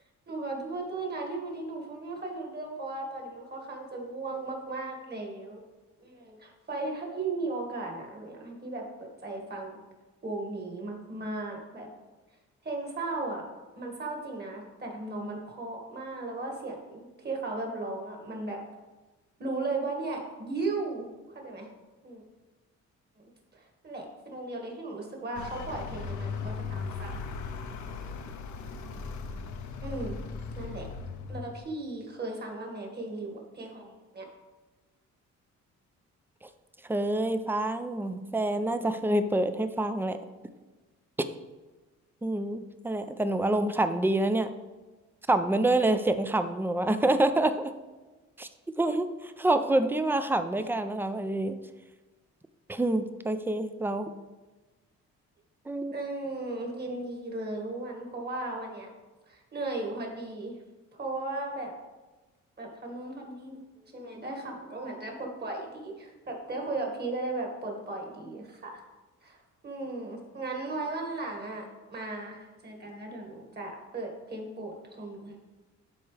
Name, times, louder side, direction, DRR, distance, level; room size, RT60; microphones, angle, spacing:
voice 1, 0.3-5.6 6.0-9.8 10.2-11.9 12.6-13.5 13.8-18.6 19.4-21.7 22.0-22.2 23.2-23.3 23.5-27.1 29.8-30.2 30.6-30.9 31.3-34.3 55.9-58.9 59.3-60.5 61.0-61.7 62.6-63.6 63.9-68.8 69.2-69.4 69.6-75.4, right 2 dB, 35° right, 1 dB, 2.0 m, -36 dB
Vehicle, 25.4-31.7, left 4 dB, 75° left, 0.8 m, -38 dB
voice 2, 36.8-40.2 42.2-44.5 45.3-47.7 48.4-48.5 48.8-51.6 52.7-54.1 55.7-55.9, right 2 dB, 5° right, 9 dB, 0.5 m, -27 dB
11.5 x 4.3 x 3.4 m, 1.2 s
cardioid pair, 90°, 30 cm